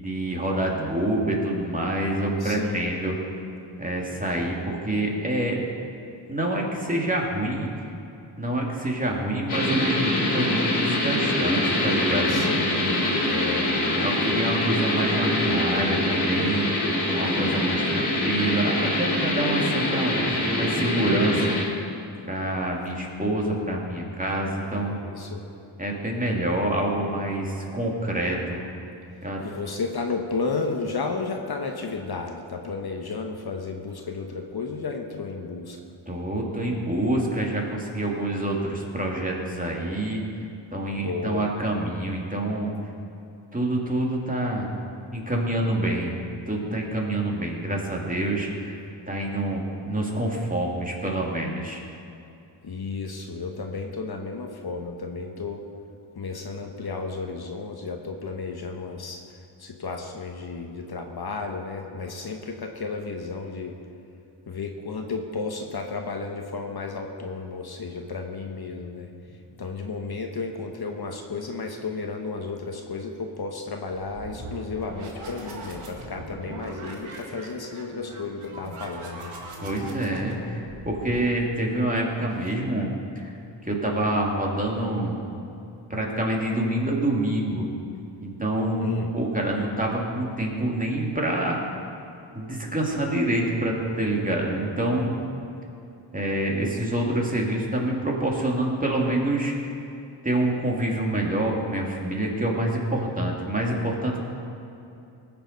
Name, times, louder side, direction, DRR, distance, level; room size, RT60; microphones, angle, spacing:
voice 1, 0.0-3.2 3.8-5.6 6.3-7.9 8.4-12.4 14.0-16.7 17.1-21.6 22.3-25.0 25.8-28.6 29.2-29.4 36.1-40.2 40.7-42.7 43.5-44.7 45.1-46.2 46.5-48.8 49.1-51.8 79.6-83.3 83.6-85.1 85.9-87.7 88.2-91.6 92.3-95.2 96.1-99.5 100.2-104.2, right 1 dB, 15° right, -2 dB, 2.5 m, -26 dB
voice 2, 2.4-2.9 12.3-13.0 13.3-14.4 24.7-25.5 29.4-35.8 41.0-41.5 48.2-48.4 52.6-55.6 56.1-59.2 59.6-63.7 64.5-69.1 69.6-79.3 88.8-89.1, left 4 dB, 50° left, 3 dB, 1.2 m, -33 dB
Steam Train (processed), 9.5-21.6, left 1 dB, 75° left, 3.0 m, -24 dB
sound 1, 74.1-81.5, right 2 dB, 85° right, 2.0 m, -40 dB
19.5 x 7.0 x 5.3 m, 2.7 s
cardioid pair, 80°, 49 cm